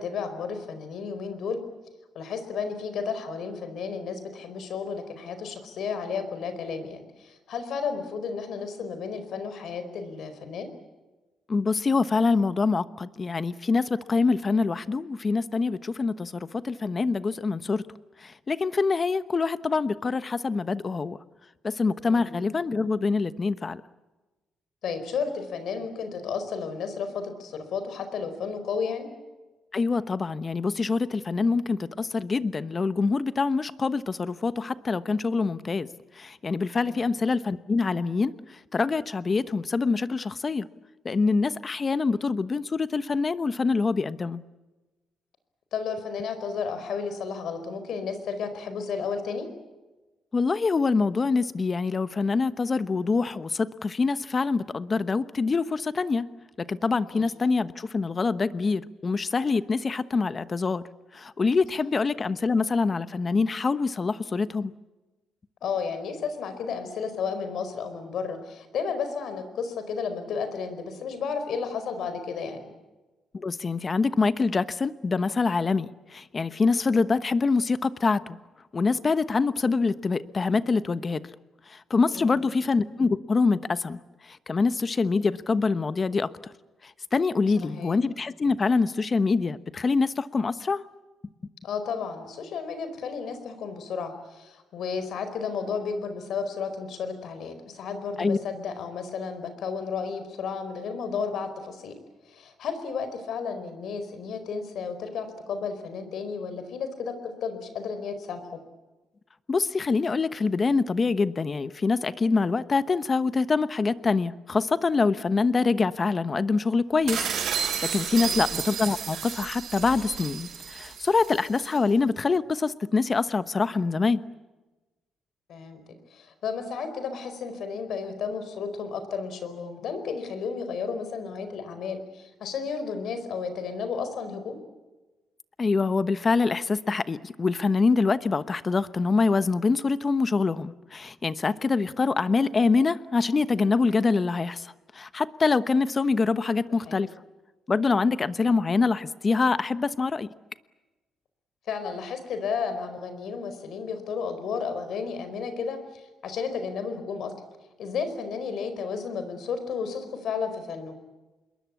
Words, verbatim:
تابع أخبار الفنانين اليومين دول ولاحظت بقى إن في جدل حوالين فنان الناس بتحب شغله لكن حياته الشخصية عليها كلها كلام يعني. هل فعلا المفروض إن احنا نفصل ما بين الفن وحياة الفنان؟ بُصّي، هو فعلًا الموضوع مُعقّد، يعني في ناس بتقيّم الفن لوحده، وفي ناس تانية بتشوف إن تصرفات الفنان ده جزء من صورته، لكن في النهاية كل واحد طبعًا بيقرر حسب مبادئه هو، بس المجتمع مم. غالبًا بيربط بين الاتنين فعلًا. طيب شهرة الفنان ممكن تتأثر لو الناس رفضت تصرفاته حتى لو فنه قوي يعني؟ أيوه طبعًا، يعني بُصّي شهرة الفنان ممكن تتأثّر جدًا لو الجمهور بتاعه مش قابل تصرفاته حتى لو كان شغله ممتاز، يعني بالفعل في أمثلة لفنانين عالميين تراجعت شعبيتهم بسبب مشاكل شخصية، لإن الناس أحيانًا بتربط بين صورة الفنان والفن اللي هو بيقدّمه. طب لو الفنان اعتذر أو حاول يصلح غلطه ممكن الناس ترجع تحبه زي الأول تاني؟ والله هو الموضوع نسبي يعني لو الفنان اعتذر بوضوح وصدق في ناس فعلا بتقدر ده وبتديله فرصة تانية، لكن طبعا في ناس تانية بتشوف ان الغلط ده كبير ومش سهل يتنسي حتى مع الاعتذار. قوليلي تحبي اقولك امثلة مثلا على فنانين حاولوا يصلحوا صورتهم؟ اه يعني نفسي اسمع كده امثله سواء من مصر او من بره. دايما بسمع عن القصه كده لما بتبقى ترند بس مش بعرف ايه اللي حصل بعد كده يعني. بصي انتي عندك مايكل جاكسون ده مثل عالمي، يعني في ناس فضلت بقى تحب الموسيقى بتاعته وناس بعدت عنه بسبب الات- الاتهامات اللي اتوجهت له. في مصر برضو مم. في فنانين جمهورهم اتقسم، كمان السوشيال ميديا بتكبر المواضيع دي اكتر. استني قوليلي هو انتي صحيح. بتحسي ان فعلا السوشيال ميديا بتخلي الناس تحكم اسرع؟ اه طبعا السوشيال ميديا بتخلي الناس تحكم بسرعه، وساعات كده الموضوع بيكبر بسبب سرعه انتشار التعليقات، وساعات برضو ايوه. بصدق او مثلا بكون رايي بسرعه من غير ما ادور بقى على التفاصيل. هل في وقت فعلا للناس ان هي تنسى وترجع تتقبل الفنان تاني ولا في ناس كده بتفضل مش قادره ان هي تسامحه؟ بصي خليني اقولك في البداية ان طبيعي جدا يعني في ناس اكيد مع الوقت هتنسى وتهتم بحاجات تانية خاصة لو الفنان ده رجع فعلا وقدم شغل كويس، لكن في ناس لأ، بتفضل على موقفها حتى بعد سنين. سرعة الأحداث حوالينا بتخلّي القصص تتنسي أسرع بصراحة من زمان. فهمتِك. لمّا ساعات كده باحس إن الفنانين بقوا يهتموا بصورتهم أكتر من شغلهم، ده ممكن يخلّيهم يغيّروا مثلًا نوعية الأعمال عشان يرضوا الناس أو يتجنبوا أصلًا الهجوم؟ أيوه، هو بالفعل الإحساس ده حقيقي، والفنانين دلوقتي بقوا تحت ضغط إن هم يوازنوا بين صورتهم وشغلهم. يعني ساعات كده بيختاروا أعمال آمنة عشان يتجنبوا الجدل اللي هيحصل، حتى لو كان نفسهم يجربوا حاجات مختلفة. فهمتِك. برضه لو عندِك أمثلة معينة لاحظتيها أحب أسمع رأيِك. فعلًا لاحظت ده مع مغنيين وممثلين بيختاروا أدوار أو أغاني آمنة كده عشان يتجنبوا الهجوم أصلًا. إزاي الفنان يلاقي توازن ما بين صورته وصدقه فعلًا في فنه؟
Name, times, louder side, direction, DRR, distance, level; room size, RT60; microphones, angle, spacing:
voice 1, 0.0-1.6 2.1-10.7 22.0-22.3 24.8-29.1 36.9-37.1 45.7-49.5 57.1-57.3 65.6-72.7 82.1-82.5 87.6-88.0 91.6-101.9 102.2-108.4 118.1-118.4 125.5-134.6 146.7-147.0 151.7-157.3 157.8-160.9, left 5 dB, 70° left, 9 dB, 4.8 m, -33 dB
voice 2, 11.5-17.8 18.2-21.2 21.6-23.8 29.7-35.9 36.2-38.3 38.7-40.7 41.0-44.4 50.3-56.3 56.6-60.8 61.1-64.7 73.3-78.4 78.7-81.2 81.7-84.0 84.3-86.3 87.1-90.8 98.2-98.4 109.5-124.2 135.6-147.1 147.7-150.3, left 4 dB, 30° left, 13 dB, 1.0 m, -25 dB
sound 1, 117.1-121.8, right 7 dB, 65° right, 6.4 m, -32 dB
27.5 x 22.0 x 8.5 m, 1.1 s
cardioid pair, 115°, 0 cm